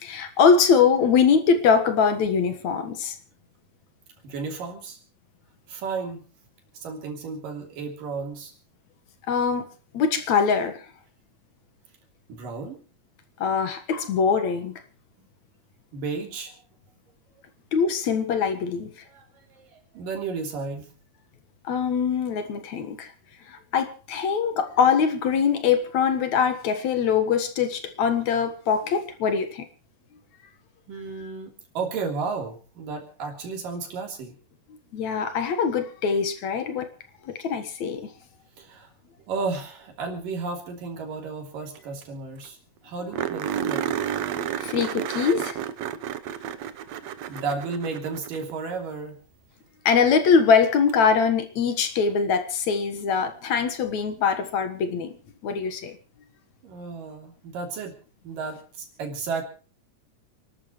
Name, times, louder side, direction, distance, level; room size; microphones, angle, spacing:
voice 1, 0.0-3.2 9.3-9.7 9.9-10.8 13.4-14.7 17.7-19.0 21.6-23.1 23.5-29.7 34.9-36.9 37.2-38.1 44.6-45.6 49.9-55.2 55.4-56.0, left 6 dB, 65° left, 2.7 m, -23 dB
voice 2, 4.2-5.0 5.7-6.2 6.7-8.5 12.3-12.8 15.9-16.6 19.1-19.2 19.5-20.9 28.2-28.3 30.9-34.4 38.6-38.9 39.3-42.6 42.8-44.0 47.3-49.2 56.6-57.9 58.2-59.4, right 4 dB, 90° right, 4.8 m, -33 dB
sound 1, 41.7-41.8 42.0-42.1 42.4-42.5 43.1-48.6 50.9-51.0 53.8-53.9, right 10 dB, 70° right, 1.7 m, -31 dB
29.0 x 12.0 x 3.1 m
omnidirectional pair, 3.7 m